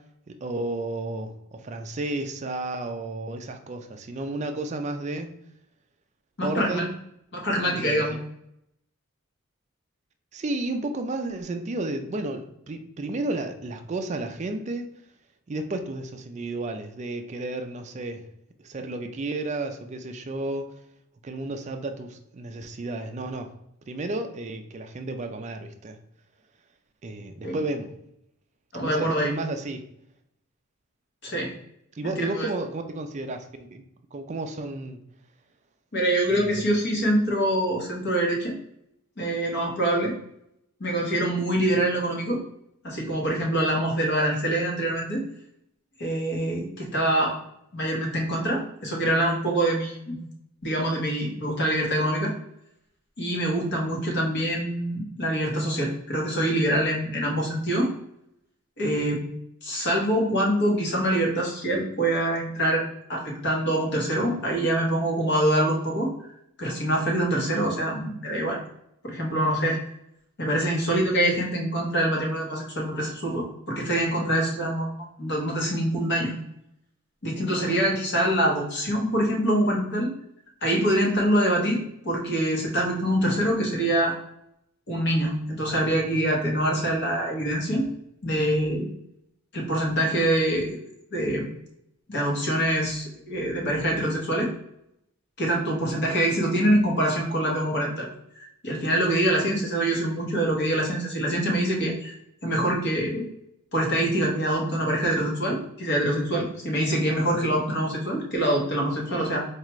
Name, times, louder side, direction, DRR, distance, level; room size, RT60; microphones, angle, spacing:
voice 1, 0.3-5.3 6.4-7.0 7.7-8.0 10.3-14.9 15.5-18.3 18.6-20.7 21.2-23.5 23.9-26.0 27.0-27.9 28.8-29.8 31.9-33.8 34.1-35.0 36.3-36.6, right 2 dB, 30° right, 6 dB, 0.3 m, -32 dB
voice 2, 6.4-6.8 7.3-8.1 27.4-27.6 28.7-29.3 31.2-31.5 32.0-32.5 35.9-38.5 39.2-40.1 40.8-42.4 42.8-45.2 46.0-47.3 47.7-50.2 50.6-52.3 53.2-57.9 58.8-59.2 59.6-66.1 66.6-68.6 69.0-69.8 70.4-76.3 77.2-80.1 80.6-84.1 84.9-87.9 88.2-88.9 89.5-90.8 91.1-91.5 92.1-94.5 95.4-98.1 98.3-102.1 102.4-103.2 103.7-109.4, right 1 dB, 50° left, -1 dB, 1.0 m, -25 dB
4.5 x 2.4 x 3.0 m, 0.77 s
head